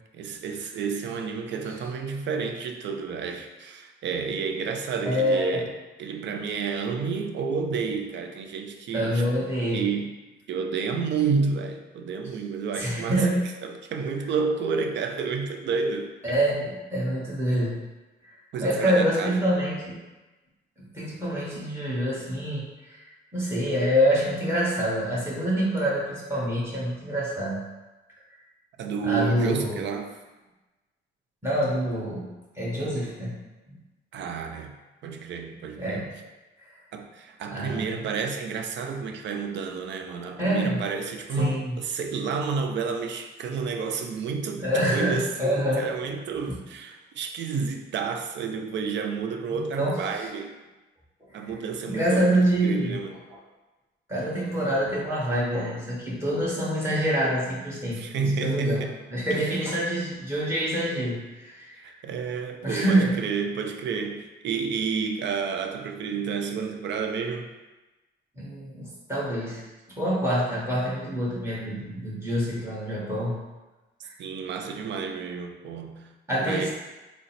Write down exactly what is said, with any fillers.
Esse, esse, esse é um anime que é totalmente diferente de todo, velho. É, e é engraçado que ele é. É, Ele pra mim é ame ou odeie, cara. Tem gente que, amo e odeio. que, que odeia muito, velho. Odeia muito, mas eu acho massa, cara, porque é muito loucura, cara. É muito doido. É, é muito doido. Coisa Mas, fora cara, eu da gosto caixa. principalmente, principalmente de Jojo, assim, não sei, é, eu acho muito engraçado. A segunda temporada, principalmente, é muito engraçada. A A do Josuke do. lá. Não, a do. É Joseph, né? Ah, é. Pode crer, pode crer. É. A, a A, primeira parece engraçado como é que vai mudando, né, mano? A primeira é, parece tipo uma, sim. sei lá, uma novela mexicana, um negócio muito doido assim, Aham. cara, muito esquisitaço. E depois já muda pra outra Nossa, vibe. A mudança é muito, engraçado muito grande, né, de. mano? Cada temporada tem uma vibe, né? Só que todas são exageradas, cem por cento. Isso que é legal. Acho que a definição de, de hoje é exagero. É, pô, pode crer, pode crer. E, e a, a tua preferida então é a segunda temporada mesmo? Hum, talvez. Ou a quarta. A quarta é muito boa também, a do, do Joseph lá no Japão. Sim, massa demais mesmo, pô. A, ter Aí.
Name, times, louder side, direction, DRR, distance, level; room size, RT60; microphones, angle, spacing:
voice 1, 0.1-9.3 9.7-10.2 10.5-13.3 13.6-16.1 18.5-19.4 28.8-30.2 34.1-34.8 35.0-36.1 36.9-50.6 51.3-53.1 58.0-59.0 59.3-59.6 61.7-67.5 74.2-76.1 76.4-76.7, right 5 dB, 65° right, 5 dB, 0.5 m, -30 dB
voice 2, 5.0-5.6 8.9-9.8 12.7-13.5 16.2-17.8 18.6-19.9 20.9-22.7 23.3-27.6 29.0-29.8 31.4-33.4 33.7-33.8 35.8-36.0 37.5-37.9 40.4-40.8 41.4-41.7 44.6-45.9 49.5-50.0 51.9-53.0 54.1-58.9 59.1-61.7 62.6-63.1 68.4-69.6 70.0-73.4 74.0-74.1 76.3-76.7, equal, 10° right, -6 dB, 1.5 m, -26 dB
3.8 x 2.0 x 4.2 m, 1.1 s
cardioid pair, 90°, 20 cm